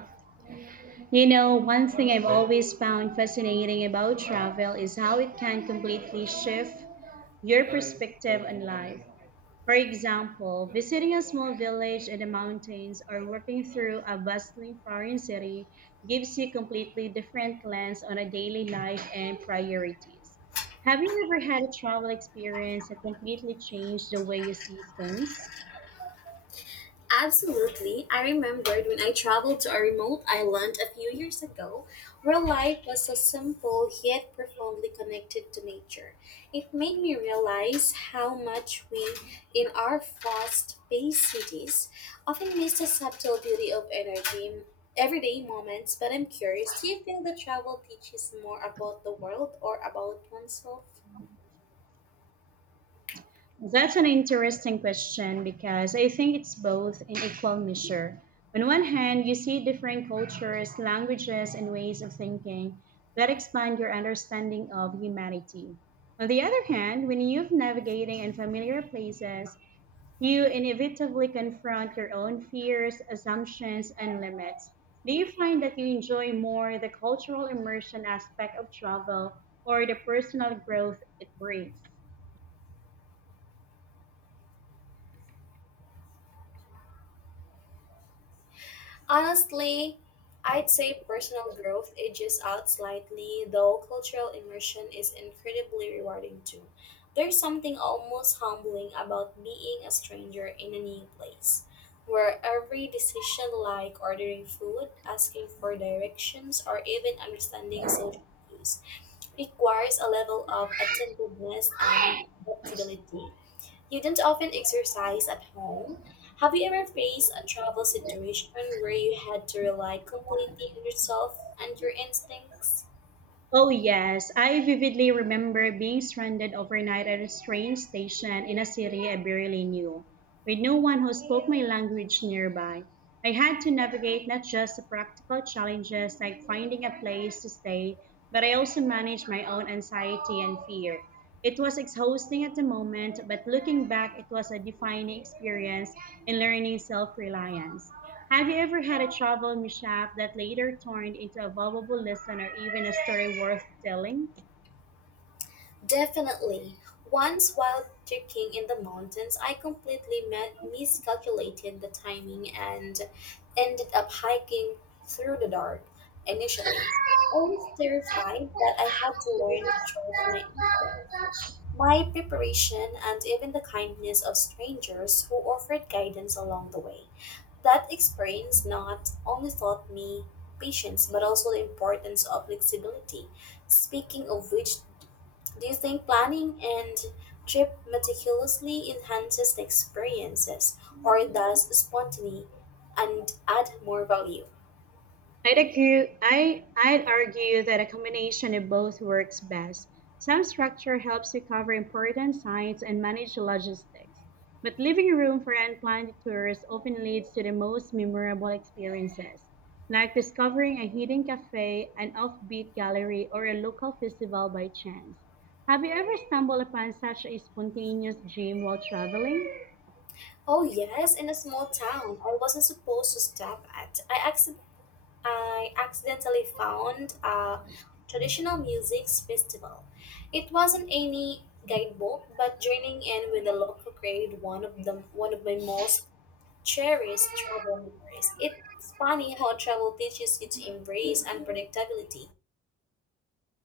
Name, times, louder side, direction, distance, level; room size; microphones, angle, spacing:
voice 1, 0.0-9.1 9.7-20.0 20.9-25.5 25.7-26.4 46.7-46.8 51.1-51.3 53.1-53.2 53.6-58.2 58.5-62.8 63.2-65.8 66.2-69.5 70.2-74.7 75.0-79.3 79.7-81.0 81.4-81.7 91.5-91.6 107.7-108.2 110.7-111.1 111.8-112.3 112.6-112.9 115.0-115.1 115.7-116.0 117.6-117.7 118.0-118.2 118.7-118.8 119.6-119.7 120.2-120.4 123.5-130.0 130.5-132.9 133.2-138.0 138.3-154.3 160.6-160.7 166.6-167.5 168.1-169.1 169.5-171.6 191.0-191.1 195.4-199.8 200.2-204.0 204.6-209.4 209.9-215.1 215.7-219.7 235.8-236.0 237.1-237.8 238.1-238.7, right 7 dB, 25° right, 0.4 m, -28 dB
voice 2, 25.0-25.8 26.5-35.2 35.6-40.6 40.9-44.6 45.0-47.8 48.3-50.8 88.6-89.9 90.4-96.4 97.2-101.6 102.1-108.1 108.6-109.0 109.4-112.1 112.7-113.3 113.9-116.0 116.4-121.3 121.6-122.5 155.9-156.7 157.1-164.7 165.1-165.8 166.3-167.0 167.3-170.4 171.7-172.0 172.3-177.4 177.6-179.0 179.3-180.2 180.6-184.8 185.6-187.1 187.5-190.7 191.0-192.4 193.0-194.4 220.2-224.3 225.2-227.8 228.1-229.7 230.0-231.4 231.7-233.7 234.0-236.0 236.7-238.5 239.0-242.3, left 6 dB, 80° left, 1.9 m, -29 dB
9.7 x 4.8 x 3.9 m
hypercardioid pair, 50°, 34 cm